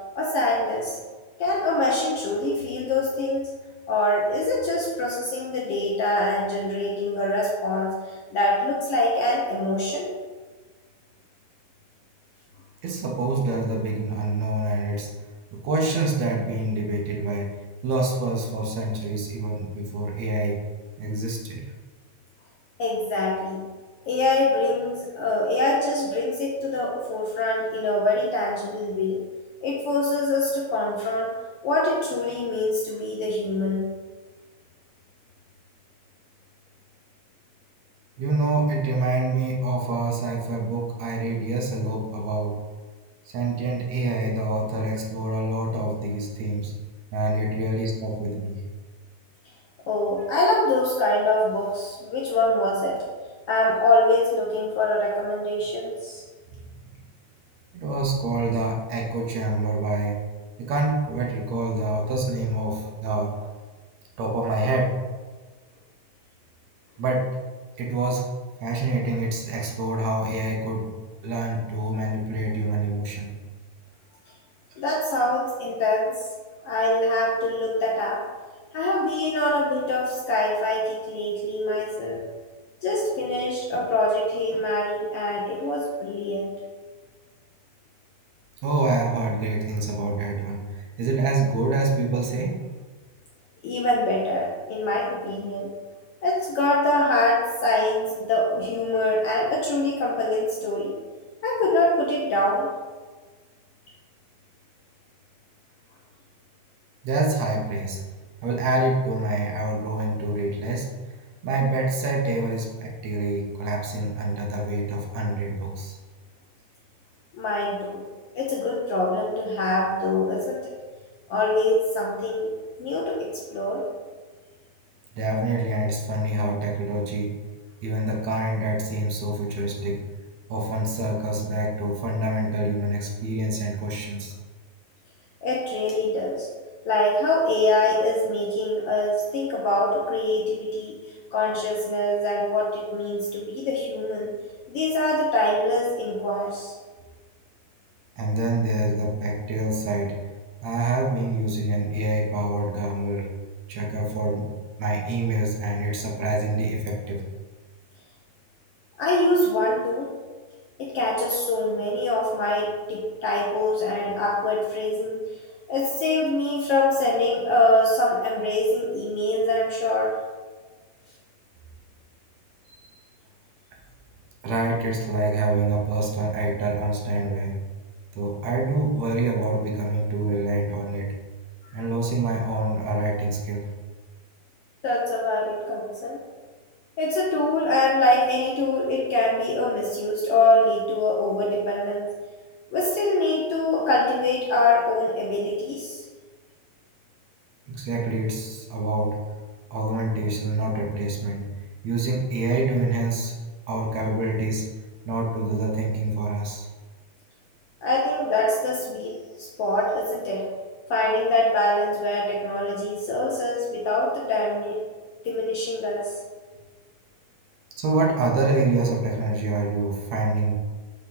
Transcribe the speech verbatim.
A scientist. Can a machine truly feel those things? Or is it just processing the data and generating a response that looks like an emotion? It's supposed as the big unknown, and it's questions that been debated by philosophers for centuries, even before A I existed. Exactly. A I brings uh, A I just brings it to the forefront in a very tangible way. It forces us to confront what it truly means to be the human. You know, it reminded me of a sci-fi book I read years ago about sentient A I. The author explored a lot of these themes, and it really stuck with me. Oh, I love those kind of books. Which one was it? I'm always looking for recommendations. It was called The Echo Chamber by, I can't quite recall the author's name of the top of my head, but it was fascinating. It's explored how A I could learn to manipulate human emotion. That sounds intense. I'll have to look that up. I have been on a bit of sci-fi kick lately myself. Just finished a project Hail Mary and it was brilliant. Oh, I have heard great things about that one. Is it as good as people say? Even better, in my opinion. It's got the hard science, the humor, and a truly compelling story. I could not put it down. That's high praise. I will add it to my ever-growing to-read list. My bedside table is practically collapsing under the weight of unread books. Mine too. It's a good problem to have, though, isn't it? Always something new to explore. Definitely, and it's funny how technology, even the kind that seems so futuristic, often circles back to fundamental human experience and questions. It really does. Like how A I is making us think about creativity, consciousness, and what it means to be the human. These are the timeless inquiries. And then there's the practical side. I have been using an A I-powered grammar checker for my emails, and it's surprisingly effective. I use one too. It catches so many of my ty- typos and awkward phrasing. It saved me from sending uh, some embracing emails, I'm sure. Right, it's like having a personal editor on standby. Though I do worry about becoming too reliant on it and losing my own uh, writing skill. That's a valid concern. It's a tool, and like any tool, it can be uh, misused or lead to a overdependence. We still need to cultivate our own abilities. Exactly, it's about augmentation, not replacement. Using A I to enhance our capabilities, not to do the thinking for us. I think that's the sweet spot, isn't it? Finding that balance where technology serves us without the dimini- diminishing us. So, what other areas of technology are you finding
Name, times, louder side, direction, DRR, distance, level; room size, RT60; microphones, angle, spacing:
voice 1, 0.1-0.9 1.4-3.5 3.9-7.9 8.3-10.1 22.8-23.6 24.1-29.2 29.6-31.3 31.6-33.9 49.9-53.0 53.5-56.2 74.8-76.3 76.6-78.2 78.7-82.2 82.8-86.5 93.6-95.7 96.2-100.9 101.4-102.7 117.3-118.0 118.3-120.7 121.3-122.5 122.8-123.8 135.4-136.5 136.8-141.0 141.3-144.3 144.7-146.7 159.0-160.1 160.8-165.4 165.7-170.1 184.8-186.2 187.0-192.1 192.7-196.0 207.8-210.4 210.9-214.8 215.2-216.1, left 2 dB, 65° left, -3 dB, 1.5 m, -24 dB
voice 2, 12.8-15.1 15.5-17.6 17.8-20.6 21.0-21.7 38.2-42.6 43.3-46.7 47.1-48.6 56.6-56.7 57.7-60.2 60.6-63.3 64.2-64.9 67.0-67.3 67.8-68.2 68.6-70.9 71.2-73.3 81.7-81.8 88.6-92.6 107.0-108.0 108.4-110.9 111.4-116.0 125.1-127.4 127.8-130.0 130.5-134.3 148.2-150.2 150.6-153.3 153.7-154.5 154.8-157.2 172.8-172.9 174.4-177.5 178.1-181.1 181.7-183.7 197.7-199.2 199.7-201.4 201.8-203.4 203.7-204.7 205.1-206.7 217.8-220.6, right 2 dB, 70° right, 0 dB, 2.1 m, -26 dB
6.2 x 5.6 x 3.9 m, 1.4 s
omnidirectional pair, 3.5 m